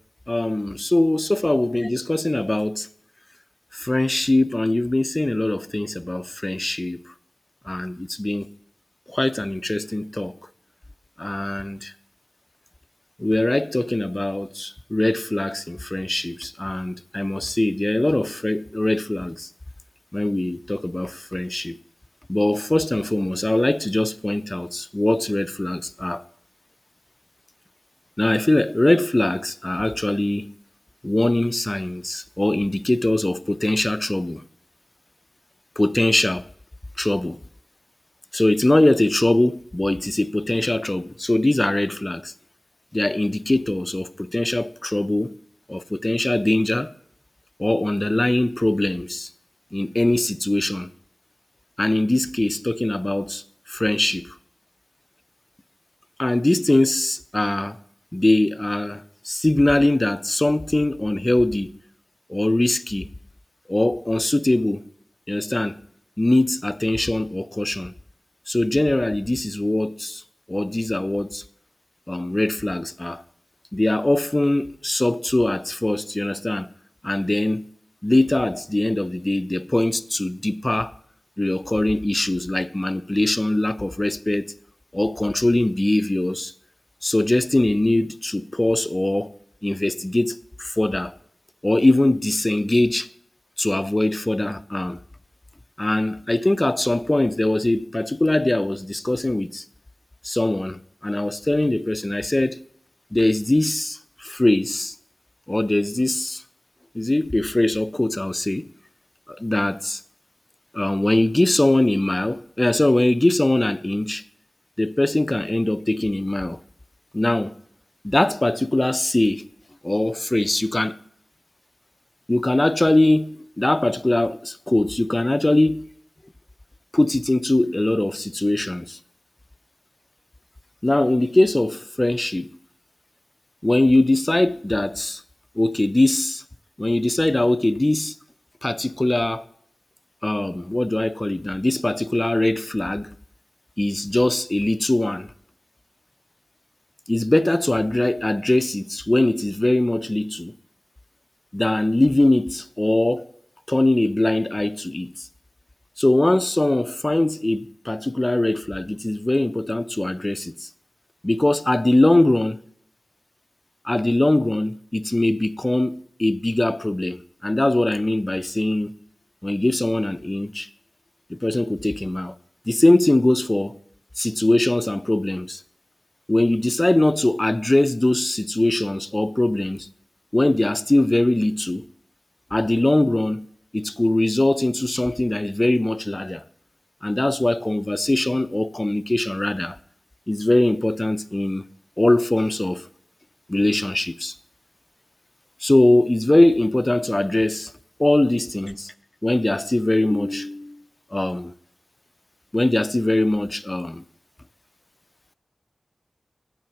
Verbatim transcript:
Um, so so far we've been discussing about friendship, and you've been saying a lot of things about friendship, and it's been quite an interesting talk. And we're right talking about red flags in friendships, and I must say there are a lot of fre- red flags when we talk about friendship. But first and foremost, I would like to just point out what red flags are. Now, I feel like red flags are actually warning signs or indicators of potential trouble. Potential trouble. So it's not yet a trouble, but it is a potential trouble. So these are red flags. They are indicators of potential trouble, of potential danger, or underlying problems in any situation. And in this case, talking about friendship. And these things are they are signaling that something unhealthy or risky or unsuitable, you understand, needs attention or caution. So generally this is what or these are what um red flags are. They are often subtle at first, you understand, and then later at the end of the day they point to deeper reoccurring issues like manipulation, lack of respect, or controlling behaviors, suggesting a need to pause or investigate further, or even disengage to avoid further harm. And I think at some point there was a particular day I was discussing with someone, and I was telling the person, I said, there is this phrase, or there's this, is it a phrase or quote I'll say, that um, when you give someone a mile, uh, sorry, when you give someone an inch, the person can end up taking a mile. Now, that particular say or phrase, you can you can actually that particular quote, you can actually put it into a lot of situations. Now, in the case of friendship, when you decide that okay, this when you decide that okay, this particular um what do I call it now? This particular red flag is just a little one. It's better to addre- address it when it is very much little than leaving it or turning a blind eye to it. So once someone finds a particular red flag, it is very important to address it, because at the long run, at the long run, it may become a bigger problem. And that's what I mean by saying when you give someone an inch, the person could take a mile. The same thing goes for situations and problems. When you decide not to address those situations or problems when they are still very little, at the long run, it could result into something that is very much larger. And that's why conversation or communication rather is very important in all forms of relationships. So it's very important to address all these things when they are still very much um when they are still very much um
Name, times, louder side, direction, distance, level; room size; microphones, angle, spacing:
voice 1, 0.3-2.9 3.7-7.0 7.7-8.5 9.1-10.3 11.2-11.9 13.2-19.5 20.1-21.8 22.3-26.2 28.2-30.5 31.0-34.4 35.8-36.4 37.0-37.4 38.3-42.3 42.9-45.3 45.7-46.9 47.6-49.3 49.7-50.9 51.8-53.4 53.7-54.4 56.2-57.8 58.1-61.7 62.3-63.1 63.7-64.8 65.3-65.8 66.2-67.9 68.5-70.2 70.5-71.4 72.1-73.2 73.7-76.7 77.0-77.6 78.0-80.9 81.4-84.5 84.9-86.5 87.0-89.3 89.6-91.2 91.6-93.1 93.6-95.0 95.8-99.6 100.2-102.6 103.1-104.9 105.5-106.4 106.9-108.6 109.3-110.0 110.7-114.2 114.8-116.6 117.1-117.6 118.0-119.4 119.8-121.0 122.3-125.9 126.9-129.0 130.8-132.5 133.6-135.2 135.6-136.4 136.8-138.2 138.6-139.4 140.2-143.1 143.8-145.3 147.1-150.5 151.5-153.3 153.7-155.3 156.0-160.7 161.2-162.6 163.8-168.9 169.4-170.7 171.3-172.3 172.7-173.8 174.2-175.6 176.3-179.9 180.3-181.8 182.5-183.5 183.7-186.4 187.0-189.8 190.3-191.6 192.0-192.8 193.5-194.3 195.6-197.7 198.0-198.9 199.2-200.8 201.1-201.5 202.5-204.0, left 1 dB, 25° left, 0.4 m, -21 dB
7.6 x 5.0 x 5.6 m
wide cardioid pair, 65°, 0 cm